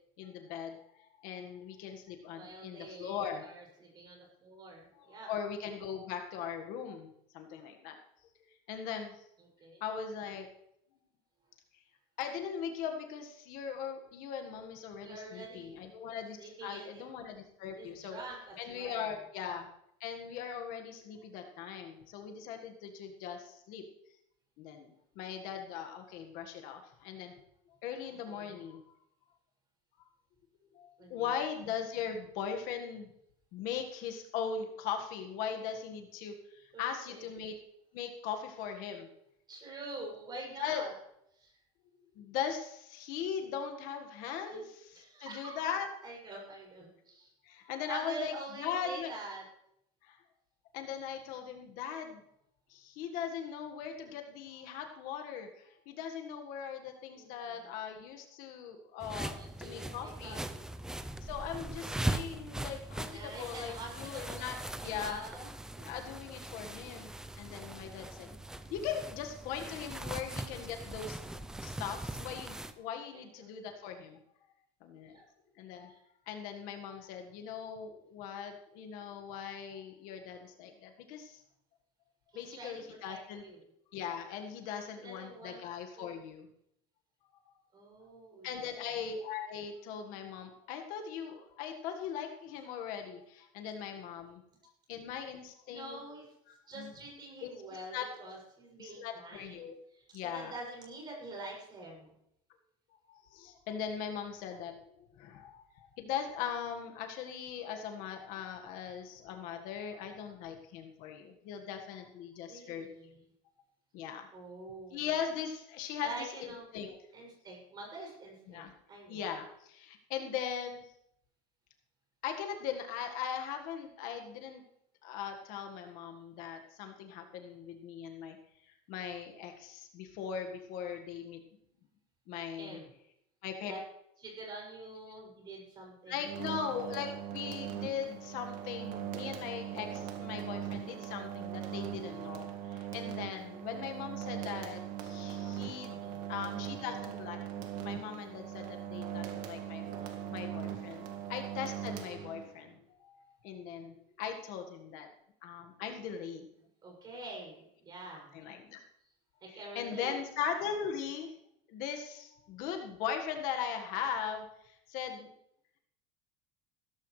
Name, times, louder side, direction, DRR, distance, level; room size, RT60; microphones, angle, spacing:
voice 1, 0.2-0.8 1.2-3.4 5.0-7.1 7.3-7.9 8.7-9.2 9.8-10.5 12.2-18.2 18.6-19.7 20.0-23.9 24.6-27.3 27.8-28.8 30.7-33.1 33.5-37.5 37.9-39.1 40.6-40.8 42.1-45.9 47.4-49.1 50.0-50.2 50.7-52.2 52.7-60.4 61.2-65.2 65.8-68.3 68.7-71.2 71.6-74.2 74.8-75.2 75.6-76.0 76.3-81.4 82.3-83.4 83.9-86.5 88.4-94.4 94.9-96.0 96.5-96.9 97.4-97.6 97.9-98.0 98.8-99.7 100.1-100.5 103.1-104.8 105.2-112.9 113.9-114.3 114.9-116.9 118.5-118.7 119.1-120.9 122.2-124.6 125.0-128.4 128.9-131.4 132.3-132.8 133.4-133.7 136.1-146.0 146.3-149.8 150.3-155.1 155.4-156.5 158.3-158.8 159.5-161.3 161.7-165.3, left 8 dB, 60° left, 4 dB, 1.7 m, -39 dB
voice 2, 2.3-5.3 9.4-9.8 15.0-15.8 16.4-17.0 17.8-19.2 28.3-28.5 31.0-31.4 36.7-37.3 39.5-40.9 41.4-41.5 44.5-44.6 44.9-45.6 46.0-47.3 47.9-49.4 57.1-57.7 59.3-60.8 63.0-64.3 64.7-65.5 65.8-65.9 73.1-73.6 75.1-75.2 75.9-76.0 82.3-83.6 85.0-85.6 86.0-86.2 87.7-88.6 88.9-89.0 95.7-96.3 96.7-99.7 99.9-102.1 112.5-113.2 114.3-115.1 116.0-116.7 117.1-119.2 132.6-132.9 133.6-133.8 134.2-136.3 145.9-146.3 150.9-151.0 155.8-156.1 156.8-158.3 159.4-160.2, right 2 dB, 25° right, -1 dB, 6.6 m, -46 dB
sound 1, 59.0-72.7, right 1 dB, 5° right, 0.6 m, -40 dB
sound 2, 136.2-152.7, right 10 dB, 65° right, 1.9 m, -40 dB
16.5 x 14.0 x 3.3 m, 0.76 s
cardioid pair, 150°, 16 cm